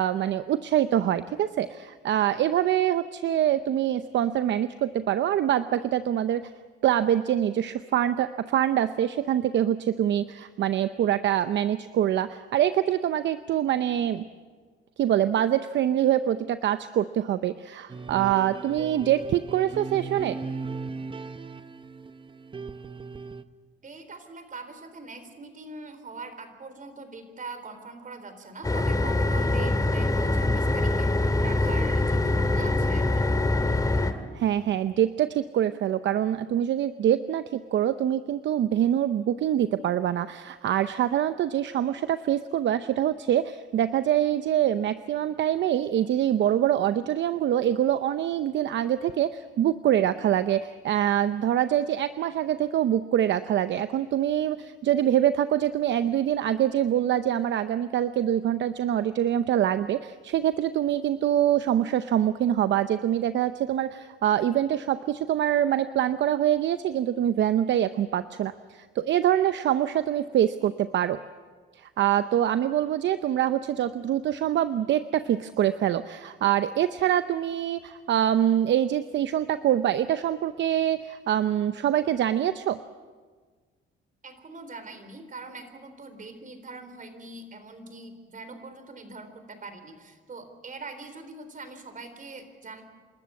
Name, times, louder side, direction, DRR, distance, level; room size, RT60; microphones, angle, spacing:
voice 1, 0.0-6.4 6.8-14.3 15.0-20.4 34.1-71.2 71.8-82.8, right 11 dB, 65° right, 12 dB, 0.7 m, -25 dB
sound 1, 17.9-23.4, right 4 dB, 25° right, 0.9 m, -37 dB
voice 2, 23.8-31.1 31.4-33.2 84.2-92.8, right 3 dB, 40° right, 9 dB, 3.7 m, -42 dB
sound 2, 28.6-34.1, left 2 dB, 20° left, 1.9 m, -24 dB
28.0 x 13.0 x 9.5 m, 1.5 s
cardioid pair, 90°, 20 cm